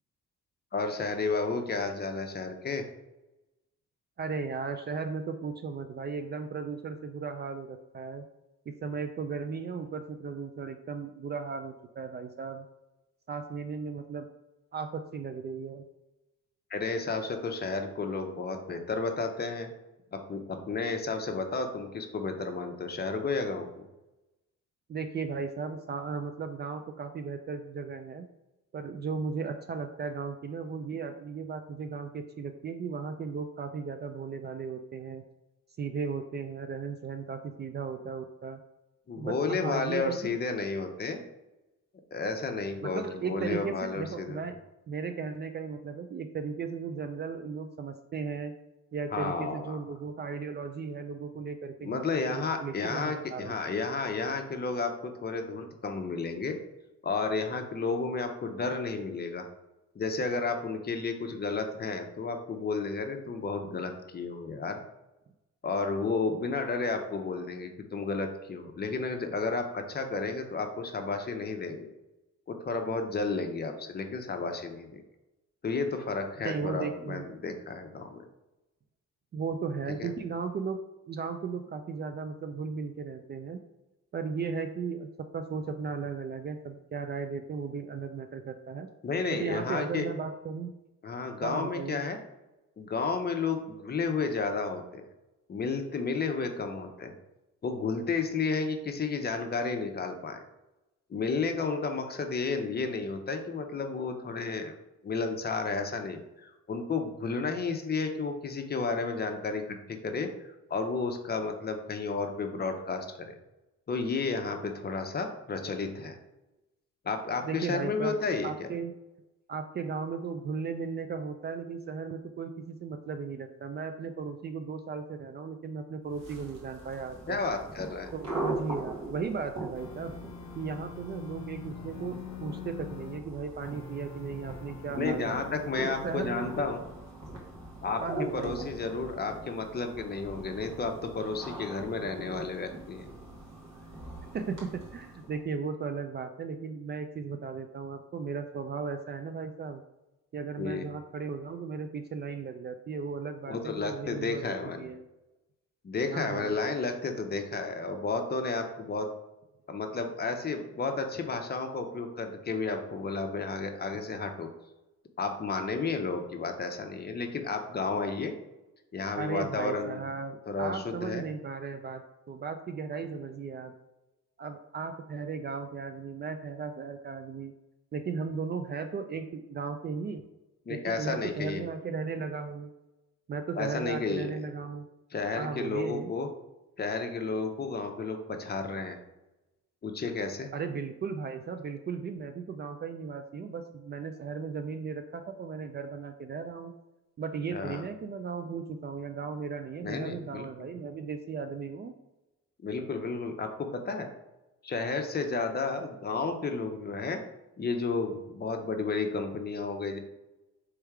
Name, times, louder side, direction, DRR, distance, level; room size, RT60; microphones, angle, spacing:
voice 1, 0.7-2.8 16.7-19.7 20.1-23.8 39.1-41.2 42.1-44.4 49.1-49.8 51.8-56.6 57.0-59.4 59.9-64.8 65.6-71.9 72.5-75.0 75.6-78.3 80.0-80.1 89.0-90.0 91.0-92.2 92.8-95.0 95.5-97.1 97.6-100.4 101.1-104.7 105.0-110.3 110.7-113.4 113.9-116.2 117.0-118.7 127.3-128.1 135.0-136.8 137.8-138.0 138.3-143.1 150.6-150.9 153.5-154.8 155.8-159.1 159.7-164.5 165.2-168.3 168.9-170.0 170.5-171.2 180.7-181.6 183.6-184.3 185.1-186.3 186.8-189.0 189.8-190.5 197.5-197.8 199.8-200.7 202.6-204.1 204.6-207.2 207.6-210.0, left 4 dB, 35° left, 5 dB, 0.7 m, -32 dB
voice 2, 4.2-8.2 8.7-12.7 13.3-14.3 14.7-15.8 24.9-28.3 28.7-35.2 35.8-38.6 39.2-40.4 42.8-44.6 44.9-48.5 48.9-53.6 76.4-77.2 79.3-80.8 81.1-83.6 84.1-88.9 89.3-90.7 91.4-92.0 117.4-118.9 119.5-127.4 128.1-130.1 130.6-135.4 135.8-136.7 138.0-138.7 144.3-149.8 150.3-155.0 156.1-156.5 169.1-173.7 174.4-177.5 177.9-180.2 180.7-182.7 183.3-184.9 185.4-186.1 190.5-196.7 197.2-201.9, right 5 dB, 35° right, 8 dB, 0.4 m, -36 dB
sound 1, 126.1-145.4, right 2 dB, 60° right, 1.4 m, -41 dB
sound 2, 129.7-133.2 133.6-136.6, left 7 dB, 65° left, 0.7 m, -43 dB
3.4 x 3.3 x 4.6 m, 0.98 s
cardioid pair, 90°, 30 cm